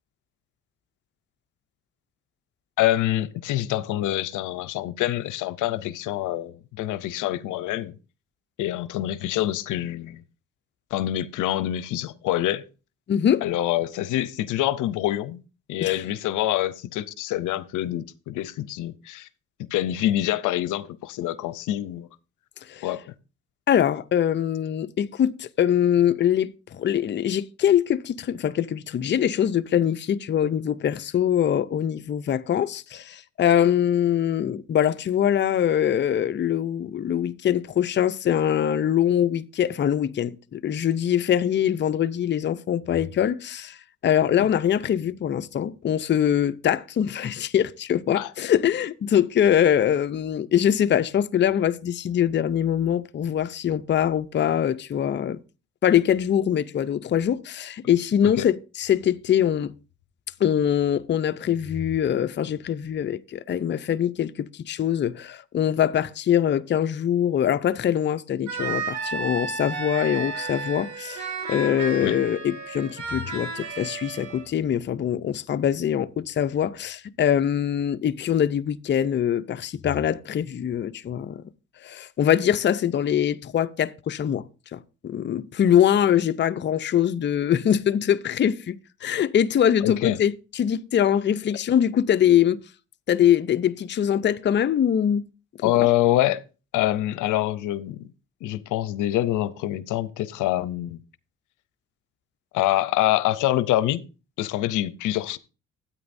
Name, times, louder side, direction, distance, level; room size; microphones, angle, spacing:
voice 1, 2.8-7.9 8.6-10.2 10.9-12.7 13.4-15.4 15.7-19.3 19.7-22.1 22.8-23.0 44.4-44.5 48.2-48.3 58.2-58.5 72.0-72.2 89.8-90.2 95.6-96.4 96.7-98.1 98.4-101.0 102.5-104.0 104.4-105.4, left 14 dB, 85° left, 0.6 m, -25 dB
voice 2, 13.1-13.4 15.8-16.0 22.7-22.9 23.7-43.8 44.0-55.4 55.8-59.7 60.4-81.4 81.8-84.4 84.7-92.6 93.1-95.3 95.8-95.9, left 9 dB, 40° left, 0.5 m, -23 dB
sound 1, 68.5-74.5, right 4 dB, 70° right, 2.6 m, -32 dB
13.0 x 8.8 x 2.6 m
cardioid pair, 90°, 30 cm